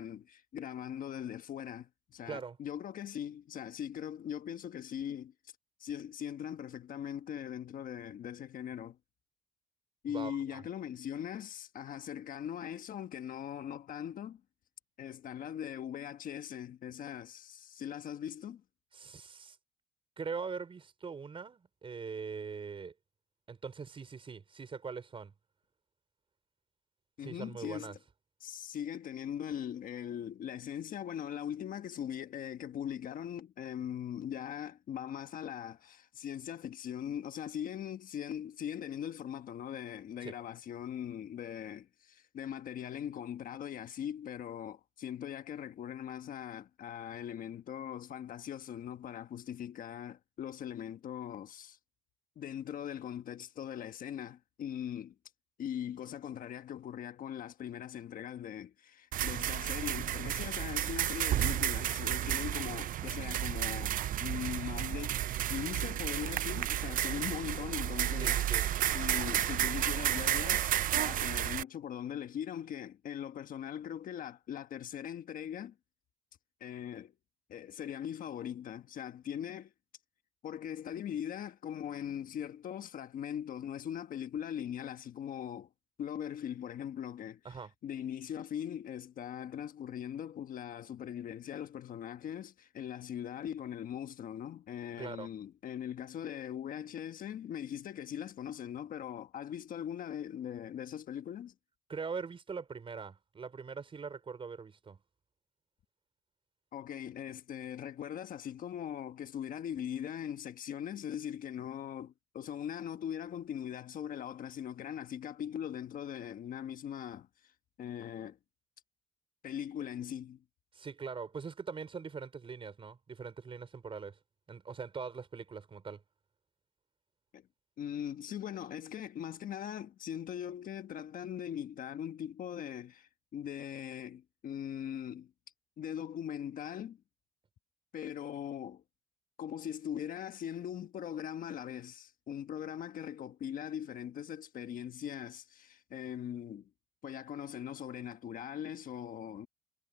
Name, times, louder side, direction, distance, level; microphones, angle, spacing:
voice 1, 0.0-5.5 5.8-9.0 10.0-14.4 15.0-18.6 27.2-28.0 28.4-51.8 52.4-55.1 55.6-75.7 76.6-77.1 77.5-79.7 80.4-85.7 86.0-101.5 106.7-117.5 117.8-118.4 119.4-120.4 127.3-127.4 127.8-135.3 135.8-137.0 137.9-138.8 139.4-146.7 147.0-149.5, left 9 dB, 55° left, 1.3 m, -40 dB
voice 2, 2.2-2.6 10.1-10.6 18.9-19.6 20.2-22.9 23.5-25.3 27.2-27.9 40.2-40.3 68.2-68.6 87.4-87.7 95.0-95.3 101.9-105.0 120.7-124.2 124.5-126.0, right 5 dB, 30° right, 5.0 m, -42 dB
sound 1, 59.1-71.6, right 12 dB, 55° right, 0.6 m, -32 dB
cardioid pair, 110°, 17 cm